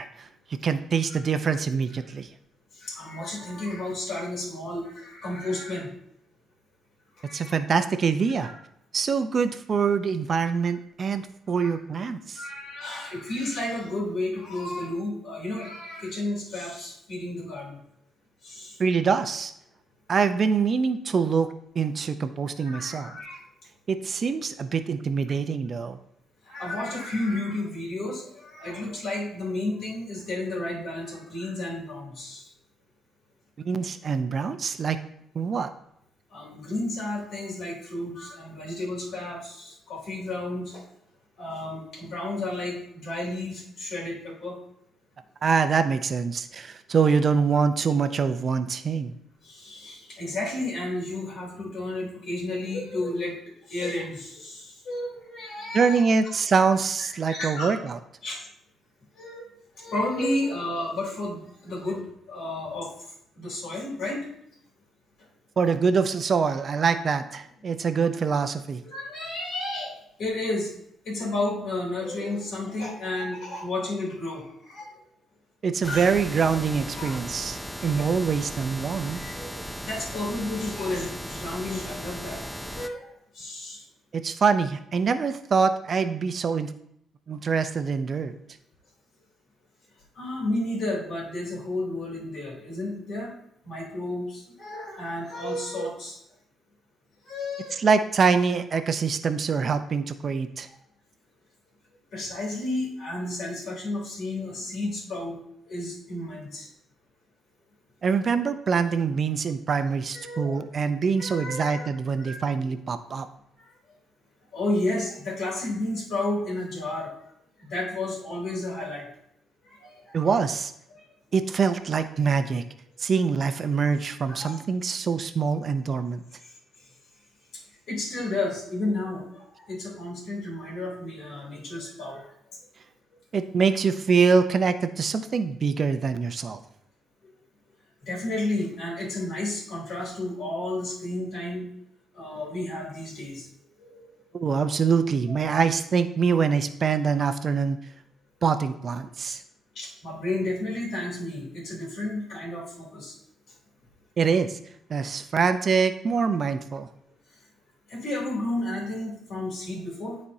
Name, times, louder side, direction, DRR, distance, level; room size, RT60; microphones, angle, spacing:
voice 1, 0.0-2.3 7.3-8.5 8.9-12.4 18.8-19.5 20.1-23.2 23.9-26.0 33.6-35.0 35.3-35.7 45.4-49.1 55.7-58.0 65.6-68.8 75.6-79.2 84.1-86.7 87.3-88.3 97.7-100.7 108.0-113.3 120.1-120.7 121.3-122.6 123.0-126.2 133.3-136.6 144.4-147.8 148.4-149.4 154.2-154.6 154.9-156.9, right 5 dB, 45° right, 10 dB, 0.5 m, -24 dB
voice 2, 2.7-5.9 7.2-7.5 8.4-8.5 11.6-11.7 12.4-17.8 18.4-18.8 22.6-23.4 26.4-32.5 36.3-40.8 41.4-44.6 49.4-53.3 53.7-56.0 57.3-57.7 58.2-58.5 59.2-59.4 59.8-62.0 62.3-62.9 63.3-64.2 68.8-70.7 71.0-74.9 75.9-76.1 76.6-76.7 77.0-77.2 77.7-78.1 79.0-83.8 90.1-93.4 93.6-96.2 97.3-97.8 102.1-105.4 105.7-106.7 110.1-110.6 111.2-111.9 112.2-112.4 114.5-117.1 117.6-119.0 119.6-120.2 121.0-121.1 124.3-124.6 126.4-126.5 127.9-132.2 138.1-141.7 142.1-143.5 143.8-144.1 149.7-153.1 157.9-160.2, left 2 dB, 65° left, -3 dB, 3.1 m, -32 dB
sound 1, 75.8-82.9, equal, ahead, 0.5 m, -37 dB
12.0 x 4.2 x 2.7 m, 0.73 s
cardioid pair, 90°, 0 cm